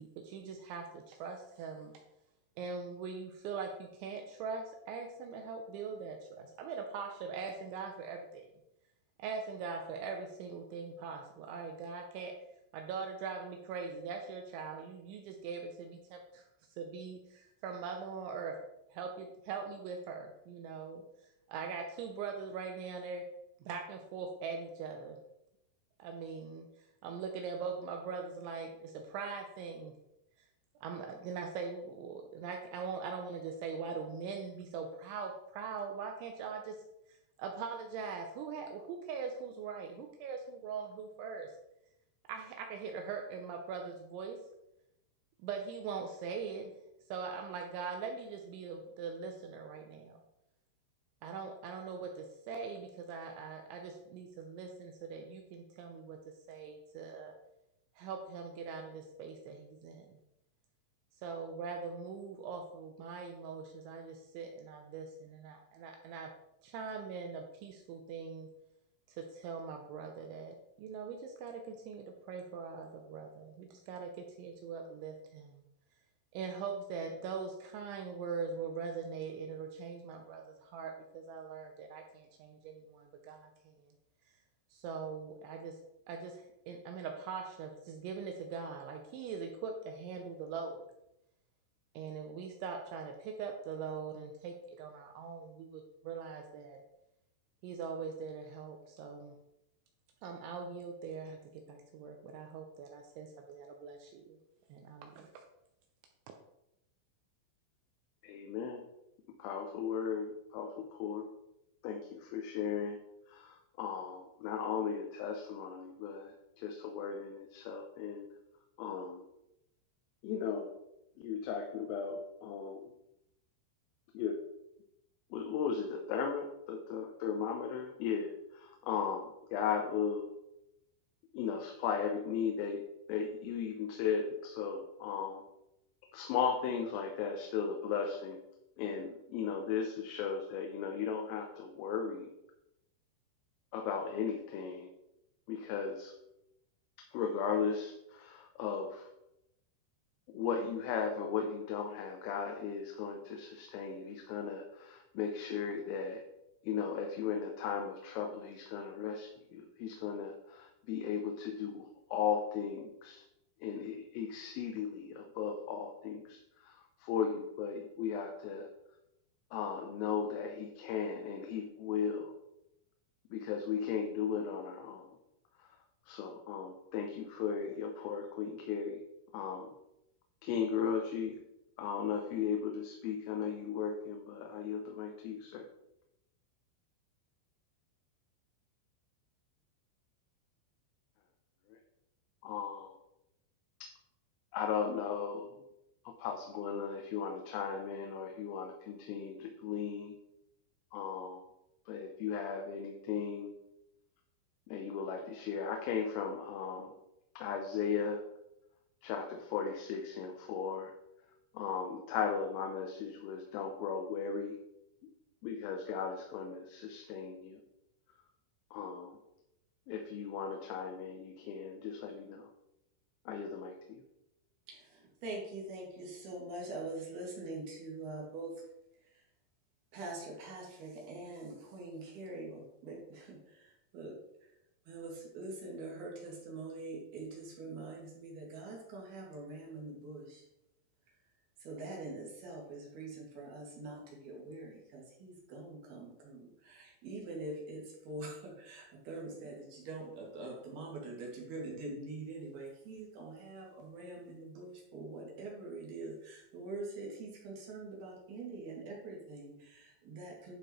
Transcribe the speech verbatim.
but you just have to trust him. And when you feel like you can't trust, ask him to help build that trust. I'm in a posture of asking God for everything. Asking God for every single thing possible. All right, God, can't, my daughter driving me crazy. That's your child. You you just gave it to me temp- to be her mother on earth. Help it, help me with her, you know. I got two brothers right now. They're back and forth at each other. I mean, I'm looking at both of my brothers like it's a pride thing. I'm then I say, and I I won't I don't want to just say, why do men be so proud proud? Why can't y'all just apologize? Who ha- who cares who's right? Who cares who wrong who first? I I can hear the hurt in my brother's voice, but he won't say it. So I'm like, God, let me just be the, the listener right now. I don't I don't know what to say because I, I, I just need to listen so that you can tell me what to say to help him get out of the space that he's in. So rather move off of my emotions, I just sit and I listen and I and I and I chime in a peaceful thing to tell my brother that, you know, we just gotta continue to pray for our other brother. We just gotta continue to uplift him in hopes that those kind words will resonate and it'll change my brother's heart, because I learned that I can't change anyone, but God can. So I just, I just, I'm in a posture of just giving it to God. Like he is equipped to handle the load. And if we stop trying to pick up the load and take it on our own, we would realize that he's always there to help. So um, I'll yield there. I have to get back to work, but I hope that I said something that'll bless you. And I'll yield. Amen. Powerful word, powerful pour. Thank you for sharing um, not only a testimony, but just a word in itself. And, um, you know, you were talking about, um, your, what, what was it, the, thermo, the, the thermometer? Yeah. Um, God will, you know, supply every need that, that you even said. So, um, small things like that is still a blessing. And, you know, this shows that, you know, you don't have to worry about anything, because regardless of what you have and what you don't have, God is going to sustain you. He's going to make sure that, you know, if you're in a time of trouble, he's going to rescue you. He's going to be able to do all things and exceedingly above all things for you. But we have to uh, know that he can and he will, because we can't do it on our own. So um, thank you for your pour, Queen Carrie. Um, King Grouchy, I don't know if you're able to speak. I know you're working, but I yield the mic to you, sir. Um, I don't know, Apostle Gwendolyn, if you want to chime in or if you want to continue to glean. Um, but if you have anything that you would like to share. I came from um, Isaiah chapter forty-six and four. Um, the title of my message was Don't Grow Weary, because God is going to sustain you. Um, if you want to chime in, you can. Just let me know. I yield the mic to you. Thank you. Thank you so much. I was listening to uh, both Pastor Patrick and Queen Carrie. Look, when I was listening to her testimony, it just reminds me that God's going to have a ram in the bush. So that in itself is a reason for us not to get weary, because he's going to come through. Even if it's for a thermostat that you don't, a, a thermometer that you really didn't need anyway, he's going to have a ram in the bush for whatever it is. The word says he's concerned about any and everything that can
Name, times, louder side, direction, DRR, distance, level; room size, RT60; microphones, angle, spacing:
voice 1, 0.0-1.9 2.6-8.5 9.2-12.4 12.7-16.4 16.8-18.6 18.9-21.0 21.5-23.3 23.6-25.2 26.0-26.7 27.0-30.0 30.8-36.8 37.1-41.5 42.3-44.4 45.4-46.7 47.1-50.2 51.2-56.2 56.5-57.3 58.0-60.2 61.2-66.3 66.6-68.5 69.1-75.6 76.3-83.7 84.7-85.8 86.1-90.9 91.9-96.8 97.6-99.4 100.2-104.4 104.7-105.4, right 5 dB, 80° right, 3 dB, 2.8 m, -42 dB
voice 2, 108.2-108.8 109.4-111.3 111.8-113.0 113.3-118.3 118.8-119.3 120.2-120.7 121.2-122.9 124.2-124.4 125.3-130.3 131.3-135.4 136.1-138.4 138.8-142.3 143.7-144.9 145.5-146.1 147.1-149.1 150.3-156.2 156.6-163.2 163.6-168.7 169.5-172.3 173.3-175.1 175.6-175.7 176.1-179.0 179.3-179.7 180.4-181.4 181.8-185.7 191.7-191.8 192.4-193.0 193.8-193.9 194.5-195.5 196.1-200.2 200.9-201.4 201.9-203.5 204.7-206.9 207.4-208.2 209.0-210.9 211.6-214.6 215.4-217.6 218.7-219.2 219.9-222.5 223.3-224.0, left 7 dB, 85° left, 3 dB, 3.5 m, -36 dB
voice 3, 224.7-228.7 229.0-229.2 229.9-234.5 234.9-240.5 241.6-260.6, right 2 dB, 55° right, -2 dB, 3.5 m, -44 dB
11.5 x 5.2 x 4.3 m, 0.84 s
omnidirectional pair, 5.9 m